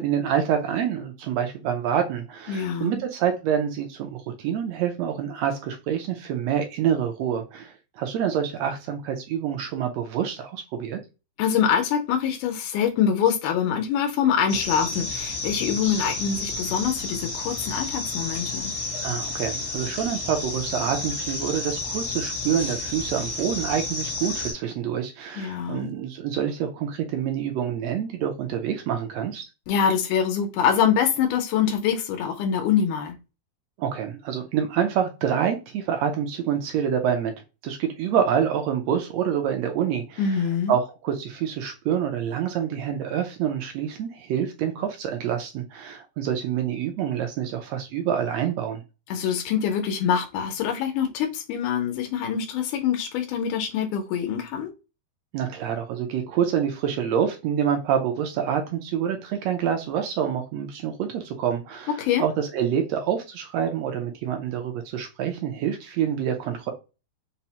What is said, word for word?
in den Alltag ein, zum Beispiel beim Warten. Und Ja. mit der Zeit werden sie zur Routine und helfen auch in Arztgesprächen für mehr innere Ruhe. Hast du denn solche Achtsamkeitsübungen schon mal bewusst ausprobiert? Also im Alltag mache ich das selten bewusst, aber manchmal vorm Einschlafen. Welche Übungen eignen sich besonders für diese kurzen Alltagsmomente? Ah, okay. Also schon ein paar bewusste Atemzüge oder das kurze Spüren der Füße am Boden eignen sich gut für zwischendurch. Ja. Und so- soll ich dir auch konkrete Mini-Übungen nennen, die du auch unterwegs machen kannst? Ja, das wäre super. Also am besten etwas für unterwegs oder auch in der Uni mal. Okay, also nimm einfach drei tiefe Atemzüge und zähle dabei mit. Das geht überall, auch im Bus oder sogar in der Uni. Mhm. Auch kurz die Füße spüren oder langsam die Hände öffnen und schließen, hilft, den Kopf zu entlasten. Und solche Mini-Übungen lassen sich auch fast überall einbauen. Also das klingt ja wirklich machbar. Hast du da vielleicht noch Tipps, wie man sich nach einem stressigen Gespräch dann wieder schnell beruhigen kann? Na klar doch, also geh kurz an die frische Luft, nimm dir mal ein paar bewusste Atemzüge oder trink ein Glas Wasser, um auch ein bisschen runterzukommen. Okay. Auch das Erlebte aufzuschreiben oder mit jemandem darüber zu sprechen, hilft vielen wieder Kontrolle.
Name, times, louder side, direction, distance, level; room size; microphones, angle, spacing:
voice 1, 0.0-11.0 19.0-29.4 33.8-37.3 37.6-40.2 40.7-48.8 55.3-66.7, right 8 dB, 80° right, 1.5 m, -27 dB
voice 2, 2.5-3.0 11.4-18.7 25.4-25.9 29.7-33.2 40.2-40.7 49.1-54.7 62.0-62.3, left 8 dB, 90° left, 2.2 m, -24 dB
sound 1, 14.5-24.5, left 3 dB, 50° left, 0.7 m, -31 dB
5.4 x 2.0 x 2.8 m
omnidirectional pair, 3.5 m